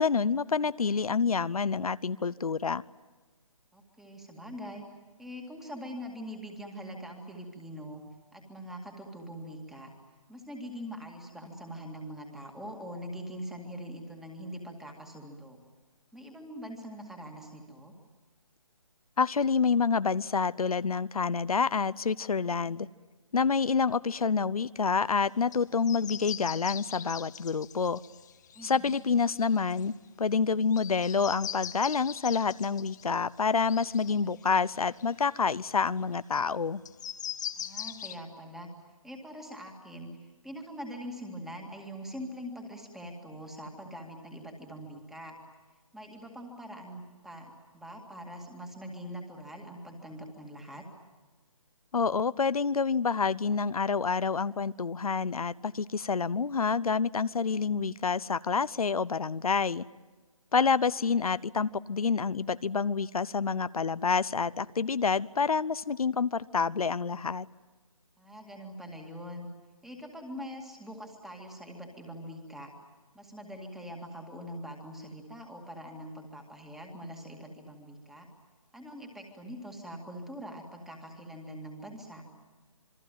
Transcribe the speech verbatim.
Ganun mapanatili ang yaman ng ating kultura. Okay, sabagay. Eh, kung sabay na binibigyang halaga ang Filipino at mga katutubong wika, mas nagiging maayos ba ang samahan ng mga tao o nagiging sanhi rin ito ng hindi pagkakasundo? May ibang bansang nakaranas nito? Actually, may mga bansa tulad ng Canada at Switzerland na may ilang opisyal na wika at natutong magbigay galang sa bawat grupo. Sa Mhm. Pilipinas naman, pwedeng gawing modelo ang paggalang sa lahat ng wika para mas maging bukas at magkakaisa ang mga tao. Ah, kaya pala. Eh, para sa akin, pinakamadaling simulan ay yung simpleng pagrespeto sa paggamit ng iba't ibang wika. May iba pang paraan pa ba para mas maging natural ang pagtanggap ng lahat? Oo, pwedeng gawing bahagi ng araw-araw ang kwentuhan at pakikisalamuha gamit ang sariling wika sa klase o barangay. Palabasin at itampok din ang iba't ibang wika sa mga palabas at aktibidad para mas maging komportable ang lahat. Ah, ganun pala yun. Eh, kapag mas bukas tayo sa iba't ibang wika, mas madali kaya makabuo ng bagong salita o paraan ng pagpapahayag mula sa iba't ibang wika? Ano ang epekto nito sa kultura at pagkakakilanlan ng bansa?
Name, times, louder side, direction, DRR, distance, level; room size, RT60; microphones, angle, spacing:
voice 1, 0.0-2.8 19.2-22.9 23.3-28.0 28.6-36.8 51.9-59.8 60.5-67.5, left 5 dB, 85° left, 17 dB, 0.8 m, -28 dB
voice 2, 3.7-4.8 5.2-8.0 8.3-9.9 10.3-15.6 16.1-17.9 28.5-28.9 37.5-38.7 39.0-45.3 45.9-50.8 68.2-69.5 69.8-72.7 73.1-78.3 78.7-82.2, equal, ahead, 3 dB, 2.1 m, -43 dB
sound 1, 25.5-25.6 25.8-30.1 30.7-35.3 35.8-35.9 36.9-38.2, left 9 dB, 30° left, 1.0 m, -41 dB
27.0 x 22.5 x 9.1 m, 1.3 s
hypercardioid pair, 160°, 18 cm